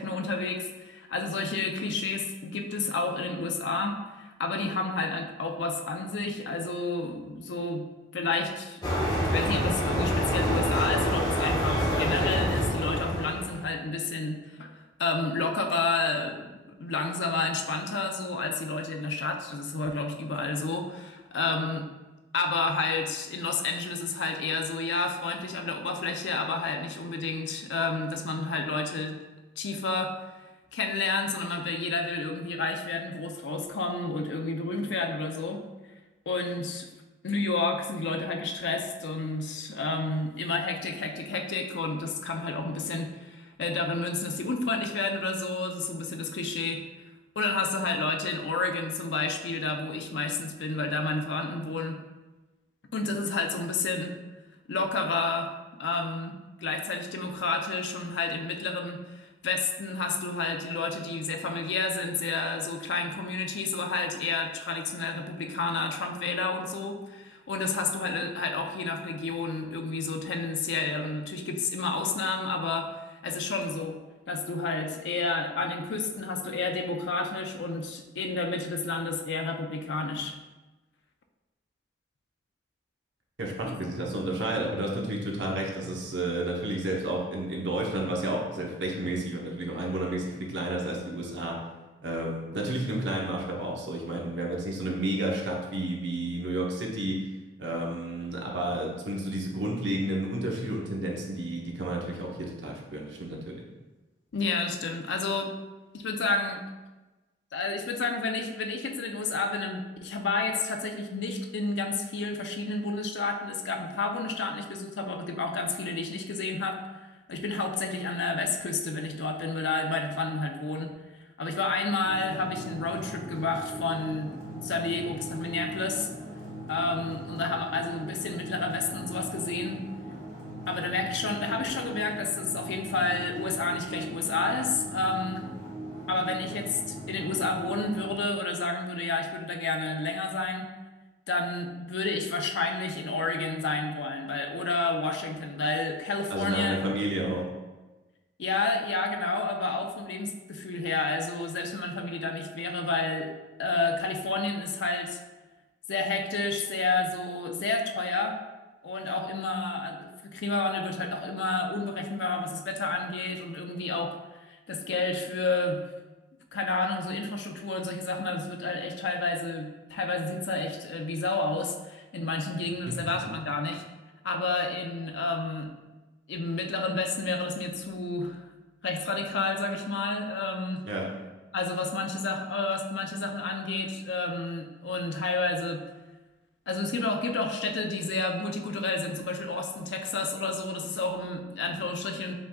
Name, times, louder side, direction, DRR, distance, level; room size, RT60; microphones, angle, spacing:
voice 1, 0.0-7.9 8.1-8.8 9.2-14.7 15.0-16.5 16.8-21.9 22.3-29.2 29.6-30.1 30.7-35.6 36.3-36.9 37.2-46.8 47.4-52.0 52.9-54.2 54.7-74.0 74.3-80.3 104.3-105.5 105.9-106.6 107.5-116.8 117.3-120.9 121.4-126.1 126.7-129.8 130.7-135.5 136.1-140.7 141.3-146.8 148.4-153.3 153.6-155.2 155.9-158.3 158.8-164.2 164.7-165.8 166.5-173.8 174.2-175.7 176.3-178.4 178.8-180.8 181.5-185.8 186.7-192.4, left 3 dB, 80° left, 5 dB, 0.5 m, -30 dB
sound 1, 8.8-13.7, equal, 20° left, 0.7 m, -27 dB
voice 2, 83.4-91.6 92.0-97.2 97.6-103.6 146.3-147.4 172.9-173.0 180.9-181.1, right 1 dB, 85° right, -1 dB, 0.8 m, -31 dB
sound 2, 122.0-138.2, equal, 35° left, 1.1 m, -40 dB
5.1 x 3.7 x 2.2 m, 1.2 s
head